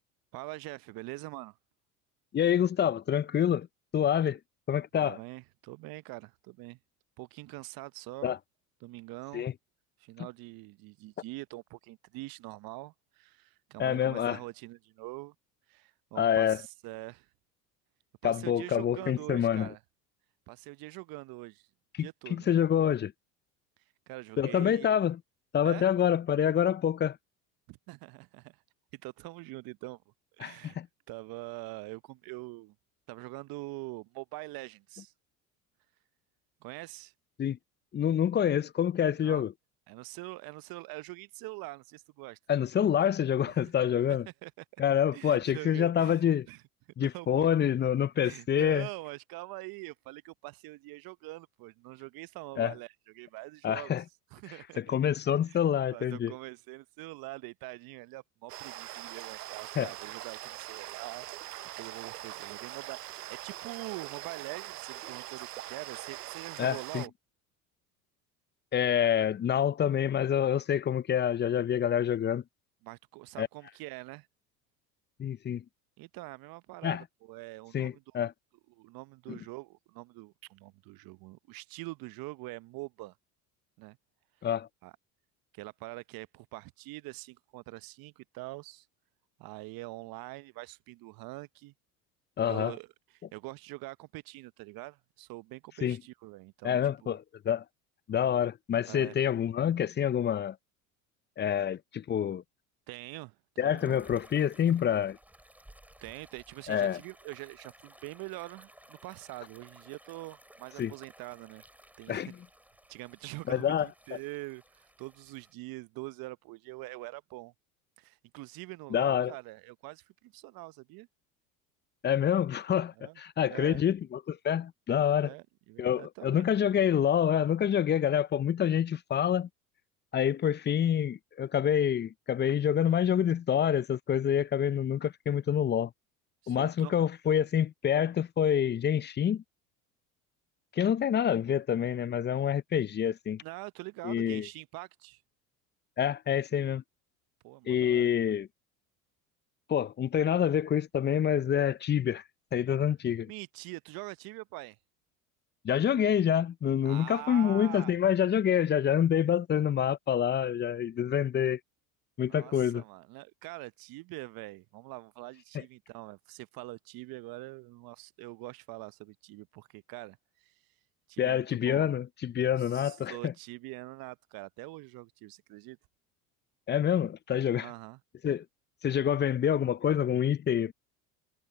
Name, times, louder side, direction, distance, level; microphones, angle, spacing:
voice 1, 0.3-1.6 5.0-6.8 7.2-8.4 8.8-9.5 10.0-15.3 15.7-17.3 18.2-19.8 20.5-21.7 22.0-22.5 24.1-25.0 25.6-25.9 27.7-28.6 28.9-30.0 30.4-30.8 31.1-32.7 33.1-35.1 36.6-37.1 39.2-39.5 39.9-42.4 43.5-43.6 44.4-44.8 45.1-46.6 47.0-47.5 48.2-53.9 54.3-54.9 55.5-55.6 55.9-61.3 61.8-67.1 72.8-74.3 76.0-78.2 78.7-83.2 83.8-84.0 84.8-84.9 85.5-88.9 89.4-91.7 92.5-92.9 93.1-97.2 98.9-99.2 102.9-104.0 106.0-111.6 112.0-112.3 112.9-117.5 118.0-121.1 123.0-123.2 123.5-123.8 125.2-126.5 136.4-136.9 143.4-145.2 147.4-148.1 153.3-154.8 156.8-157.9 162.2-170.6 171.1-171.9 172.6-175.8 177.5-178.0, right 21 dB, 50° right, 0.8 m, -44 dB
voice 2, 2.3-3.7 3.9-4.4 4.7-5.2 8.2-8.4 9.3-9.5 13.8-14.4 16.2-16.6 18.2-19.7 22.0-23.1 24.4-25.2 25.5-27.2 30.4-30.8 37.4-37.6 37.9-39.5 42.5-44.3 44.8-46.5 47.0-48.9 52.6-52.7 53.6-54.0 54.8-56.3 59.8-59.9 66.6-67.0 68.7-72.4 73.4-73.5 75.2-75.6 76.8-77.0 77.7-78.3 79.3-79.4 84.4-84.7 92.4-92.7 95.8-96.0 96.6-97.6 98.1-100.6 101.4-102.4 103.6-105.2 106.7-107.0 110.8-110.9 112.1-112.4 113.5-113.9 118.9-119.3 122.0-125.3 125.8-129.5 130.1-135.9 136.5-139.4 140.8-143.4 144.0-144.5 146.0-146.8 147.7-148.5 149.7-152.2 152.5-153.3 155.6-161.6 162.2-162.8 171.2-173.3 176.7-177.7 178.2-178.4 178.8-180.7, left 9 dB, 25° left, 0.6 m, -27 dB
sound 1, 58.5-67.1, right 15 dB, 85° right, 0.7 m, -42 dB
sound 2, 103.8-115.5, right 1 dB, 5° right, 7.0 m, -57 dB
hypercardioid pair, 75°, 46 cm